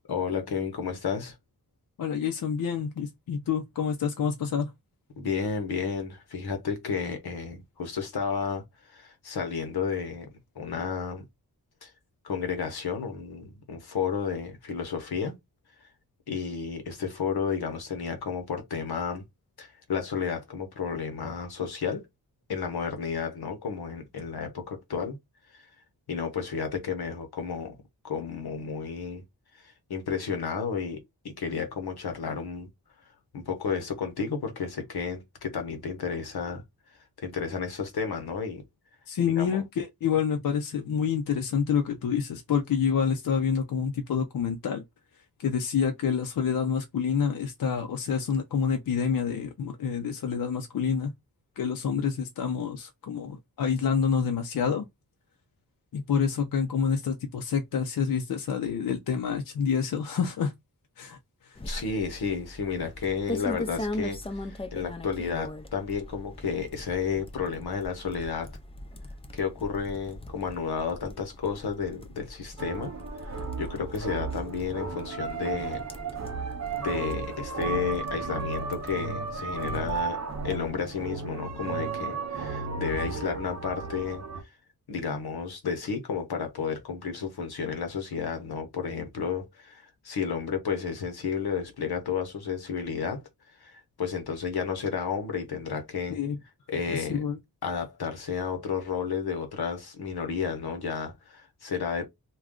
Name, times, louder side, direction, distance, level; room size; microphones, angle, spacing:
voice 1, 0.1-1.3 5.2-10.3 10.6-11.2 11.8-11.9 12.2-15.3 16.3-19.2 19.6-22.0 22.5-25.2 26.1-27.7 28.0-29.2 29.6-31.0 31.2-32.7 33.3-36.6 37.2-38.6 39.2-39.6 61.6-68.5 69.3-72.9 73.2-75.9 76.8-84.2 84.9-93.2 93.6-96.2 96.7-97.2 97.6-102.1, left 6 dB, 80° left, 0.9 m, -32 dB
voice 2, 2.0-4.7 39.1-44.8 45.4-51.1 51.6-54.9 55.9-60.5 61.0-61.2 61.4-61.6 96.1-96.4 96.9-97.4, left 7 dB, 65° left, 0.5 m, -28 dB
sound 1, 61.6-80.7, left 1 dB, 15° left, 0.4 m, -40 dB
sound 2, 72.6-84.4, right 5 dB, 45° right, 0.6 m, -34 dB
2.4 x 2.2 x 3.6 m
wide cardioid pair, 65°, 38 cm